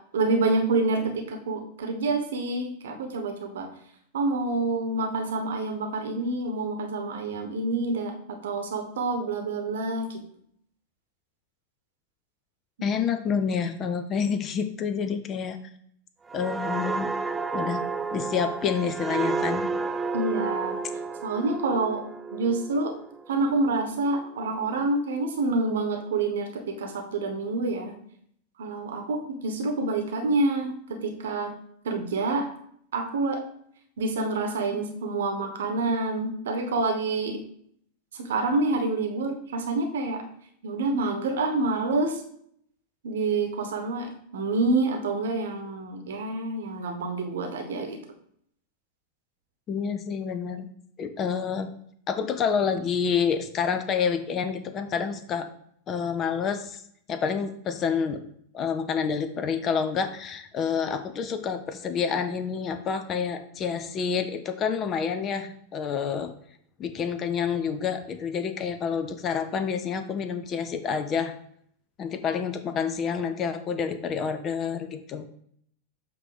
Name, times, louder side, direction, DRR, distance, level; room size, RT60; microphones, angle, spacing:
voice 1, 0.0-3.7 4.1-10.2 12.8-12.9 20.1-20.8 21.2-23.0 23.3-27.9 28.6-31.5 31.8-32.5 32.9-33.4 34.0-37.4 38.1-40.3 40.6-42.2 43.0-48.0, right 3 dB, 60° right, 4 dB, 1.1 m, -27 dB
voice 2, 12.8-15.6 16.3-17.1 17.5-17.8 18.1-19.7 49.7-50.7 51.0-51.7 52.1-55.5 55.9-56.8 57.1-58.2 58.5-66.3 66.8-71.3 72.0-75.3, left 6 dB, 30° left, 9 dB, 0.8 m, -28 dB
sound 1, 16.3-23.7 24.1-24.4, right 4 dB, 15° right, 0.4 m, -31 dB
7.8 x 3.0 x 5.1 m, 0.66 s
figure-of-eight pair, 90°, 0 cm